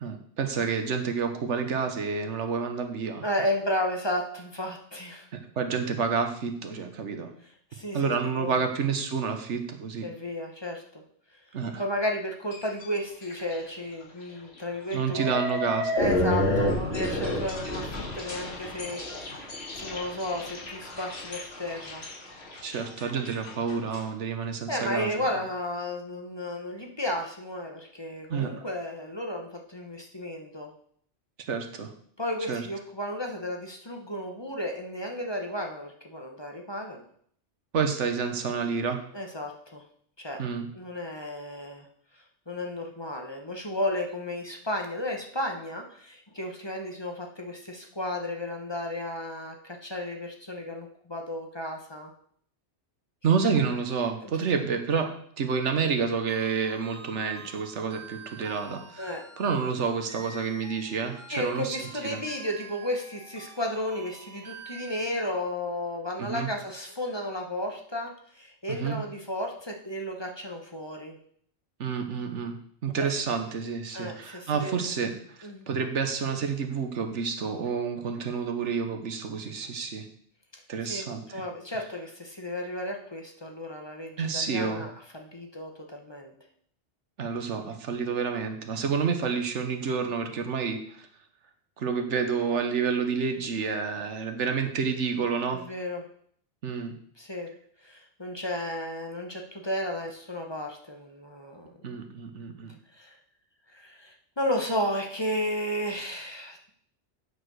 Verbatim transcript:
Mh. Pensa che gente che occupa le case non la vuoi manda via. Eh, eh, bravo, esatto, infatti. Eh, poi gente paga affitto, cioè capito? Sì, sì, Allora non lo paga tipo più nessuno l'affitto, così. e via, certo. Poi Eh. magari per colpa di questi, cioè ci mhmm, tra Non virgolette ti uno danno casa. esatto, non riesci a trovare un affitto neanche se se non lo so, se ti sbatti per terra. Certo, la gente c'ha paura, oh, di rimane Eh, senza ma, ehm, casa. guarda, non non gli biasimo, eh, perché Eh. comunque loro hanno fatto l'investimento. Certo, Poi questi ti certo. occupano casa, te la distruggono pure e neanche te la ripagano, perché poi non te la ripagano. Poi stai senza una lira. Esatto, cioè Mh. non è non è normale. Mo' ci vuole come in Spagna. Dov'è, in Spagna? Che ultimamente si sono fatte queste squadre per andare a cacciare le persone che hanno occupato casa. No, lo sai che non lo so, Eh sì. potrebbe, però tipo in America so che è molto meglio, questa cosa è più tutelata. Eh. Però non lo so questa cosa che mi dici, eh, cioè Eh, non che l'ho ho visto dei sentita. video, tipo questi 'sti squadroni vestiti tutti di nero, vanno alla Mh-mh. casa, sfondano la porta, Mh-mh. entrano di forza e e lo cacciano fuori. Mh, mh, mh. Poi Interessante, sì, sì. eh, se Ah, se forse mh. potrebbe essere una serie T V che ho visto o un contenuto pure io che ho visto così, sì, sì. Sì, eh Interessante. vabbè, certo che se si deve arrivare a questo, allora la legge Eh sì, italiana ha oh. fallito totalmente. Eh, lo so, ha fallito veramente, ma secondo me fallisce ogni giorno perché ormai quello che vedo a livello di leggi è veramente ridicolo, È no? vero, Mh. sì. Non c'è non c'è tutela da nessuna parte, Mh, non mh, mh, mh. non lo so, è che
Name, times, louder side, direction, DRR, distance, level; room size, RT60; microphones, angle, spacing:
voice 1, 0.0-3.3 5.3-7.3 7.9-10.1 11.5-11.8 14.9-15.9 22.6-25.3 28.3-28.5 31.5-31.9 32.5-32.7 37.7-39.0 40.4-40.7 53.2-55.1 55.4-59.1 59.4-62.2 66.2-66.5 68.7-69.0 71.8-72.6 72.8-80.1 80.7-81.4 84.2-84.8 87.2-91.1 91.8-95.6 96.6-96.9 101.8-102.7, right 5 dB, 85° right, 6 dB, 1.4 m, -29 dB
voice 2, 3.2-5.3 7.7-8.7 10.0-11.0 11.8-15.3 15.9-19.6 19.8-22.0 24.7-30.7 32.2-37.0 39.1-39.8 40.2-40.4 40.7-41.9 42.1-52.1 54.2-54.3 59.0-59.2 61.3-71.2 73.9-74.7 75.4-75.7 80.9-86.3 95.5-96.0 97.2-97.5 97.8-101.8 102.9-103.2 103.7-106.7, left 1 dB, 25° left, 2 dB, 1.1 m, -33 dB
sound 1, 12.5-12.8 13.2-13.6 14.0-14.1 14.9-24.0, left 1 dB, 60° left, 2.3 m, -30 dB
sound 2, 56.3-65.0, right 4 dB, 60° right, 1.6 m, -47 dB
8.3 x 4.9 x 6.3 m, 0.62 s
omnidirectional pair, 1.2 m